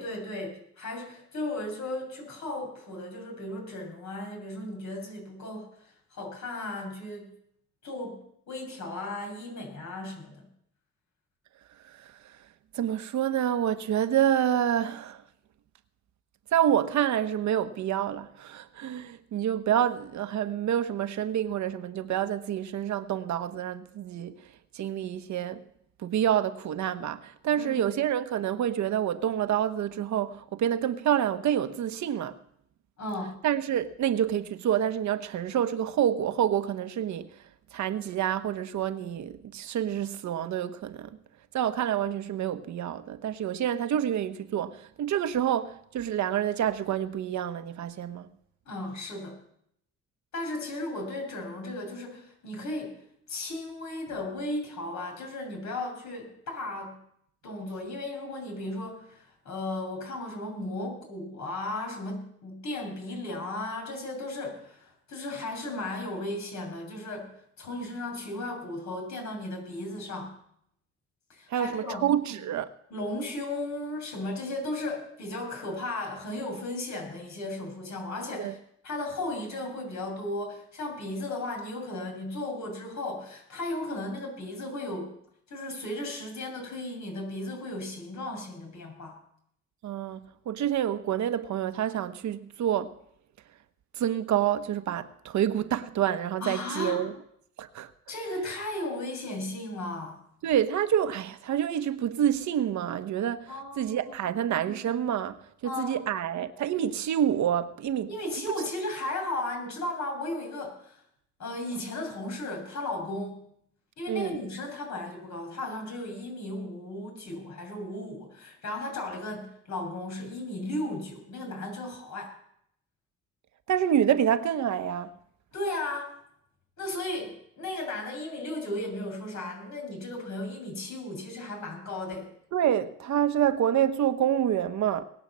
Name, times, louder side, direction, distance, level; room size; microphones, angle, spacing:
voice 1, 0.0-7.3 7.8-10.5 27.5-27.9 33.0-33.4 48.7-49.4 50.3-53.0 53.3-57.0 57.4-70.4 71.3-72.1 72.9-78.6 78.8-85.1 85.5-89.2 96.4-97.0 98.1-100.2 103.5-104.5 105.6-106.0 108.1-111.0 111.4-113.5 114.0-122.3 125.5-126.2 126.8-132.3, left 2 dB, 70° left, 7.2 m, -35 dB
voice 2, 12.7-15.2 16.5-24.3 24.7-25.6 26.0-32.4 33.4-37.3 37.7-41.1 41.5-48.3 71.5-72.7 78.4-78.5 89.8-92.9 94.0-97.1 97.6-97.9 100.4-105.4 105.6-108.1 114.1-114.4 123.7-125.1 132.5-135.0, right 10 dB, 70° right, 1.1 m, -27 dB
21.0 x 8.2 x 7.4 m
cardioid pair, 90°, 30 cm